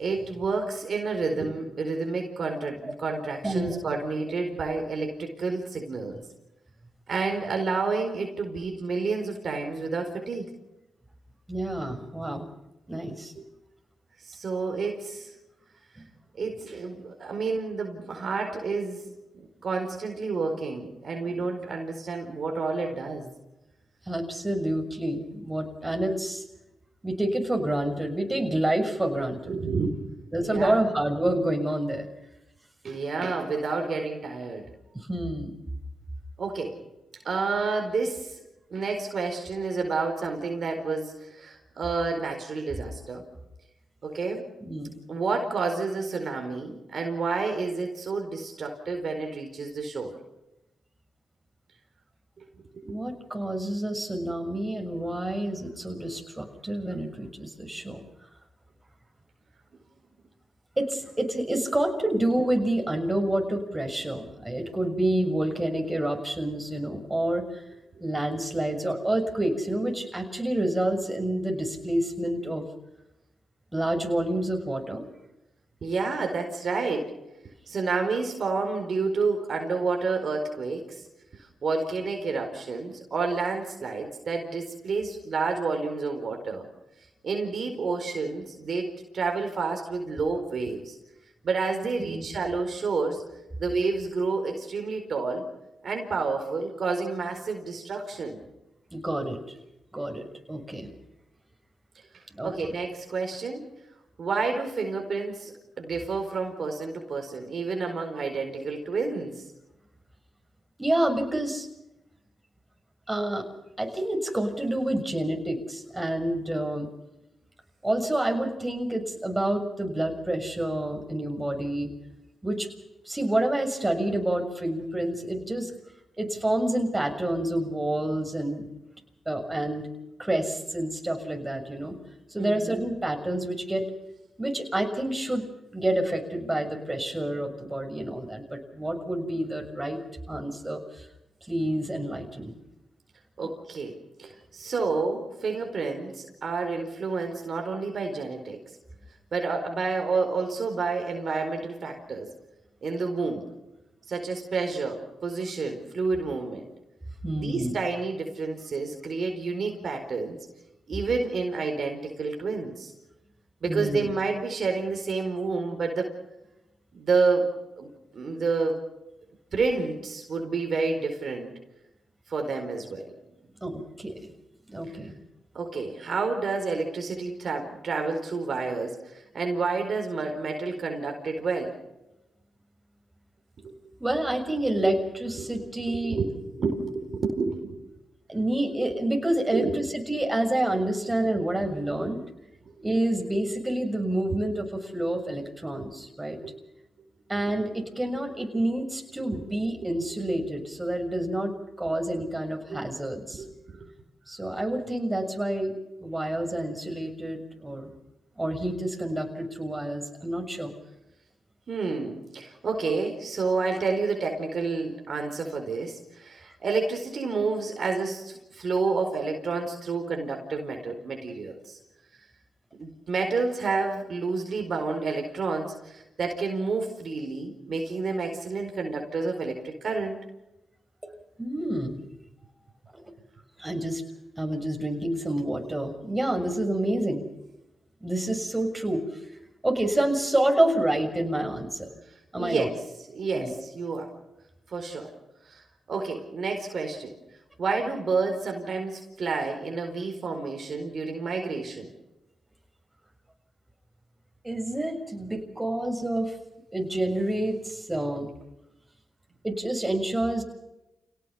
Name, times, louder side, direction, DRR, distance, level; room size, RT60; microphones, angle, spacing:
voice 1, 0.0-6.2 7.1-10.5 13.3-13.5 14.2-15.3 16.4-19.1 19.3-23.3 29.5-30.1 30.4-30.8 32.8-34.7 36.4-36.8 37.2-38.4 38.7-43.2 44.0-44.5 45.1-50.2 52.4-52.5 52.7-53.0 75.8-77.2 77.7-81.1 81.3-86.7 87.2-91.0 91.4-93.2 93.6-95.5 95.8-98.4 102.1-103.7 104.2-109.4 132.4-132.8 143.4-148.6 149.3-152.3 152.8-153.5 154.1-156.7 157.3-160.4 160.9-162.9 163.6-166.1 166.9-167.5 167.8-168.8 169.5-171.6 172.3-173.1 175.5-181.8 183.6-183.7 184.8-185.0 185.4-187.8 189.5-189.7 191.6-191.7 192.6-192.7 195.8-195.9 196.4-196.5 197.6-197.7 199.3-199.4 202.7-202.8 203.4-203.5 203.7-203.9 211.7-221.8 222.8-230.2 242.4-242.7 243.1-244.1 244.7-245.1 245.5-245.6 245.9-247.1 247.6-251.9, right 4 dB, 65° right, 4 dB, 4.5 m, -29 dB
voice 2, 3.4-3.8 11.5-12.5 12.9-13.3 24.1-26.4 27.0-29.5 30.3-32.1 35.1-35.6 44.6-45.0 52.8-58.0 60.8-67.6 68.0-72.6 73.7-75.1 92.0-92.3 98.9-99.4 99.9-100.9 102.3-102.5 110.8-111.7 113.1-113.4 113.8-116.9 117.8-121.9 122.4-122.7 123.0-125.7 126.2-128.7 129.2-129.9 130.2-131.9 132.3-133.9 134.4-135.4 135.7-140.0 140.3-141.1 141.5-142.6 157.2-157.8 163.6-164.1 173.6-174.2 174.7-175.2 184.0-186.2 188.3-192.2 192.8-196.4 197.3-203.4 204.3-207.9 208.4-210.7 231.0-231.1 231.4-232.0 233.6-234.0 234.4-237.3 238.0-239.0 239.6-241.9 242.3-242.7 243.3-243.5 254.4-256.3 256.7-258.3 259.4-260.4, right 1 dB, 20° right, 4 dB, 6.6 m, -28 dB
28.5 x 18.5 x 5.9 m, 0.93 s
supercardioid pair, 45°, 0 cm